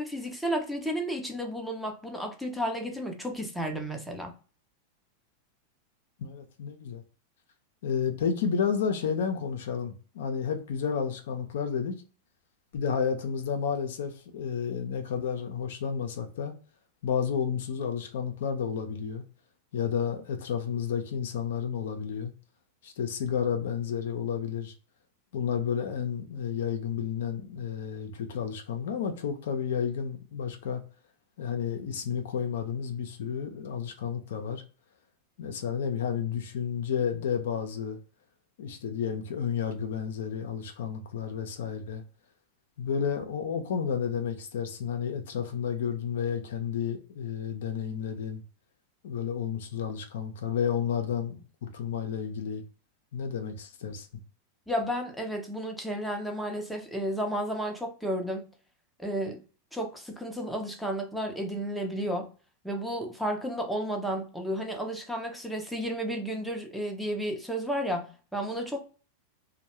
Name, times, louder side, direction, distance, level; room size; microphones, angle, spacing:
voice 1, 0.0-4.3 54.7-58.4 59.0-59.4 59.7-62.3 62.6-68.8, equal, ahead, 0.6 m, -32 dB
voice 2, 6.2-7.0 7.8-12.0 12.7-16.5 17.0-19.2 19.7-22.3 22.8-24.7 25.3-30.8 31.4-34.6 35.4-38.0 38.6-42.0 42.8-48.4 49.0-52.6 53.1-54.1, left 7 dB, 75° left, 0.5 m, -31 dB
2.2 x 2.1 x 2.8 m
hypercardioid pair, 100°, 0 cm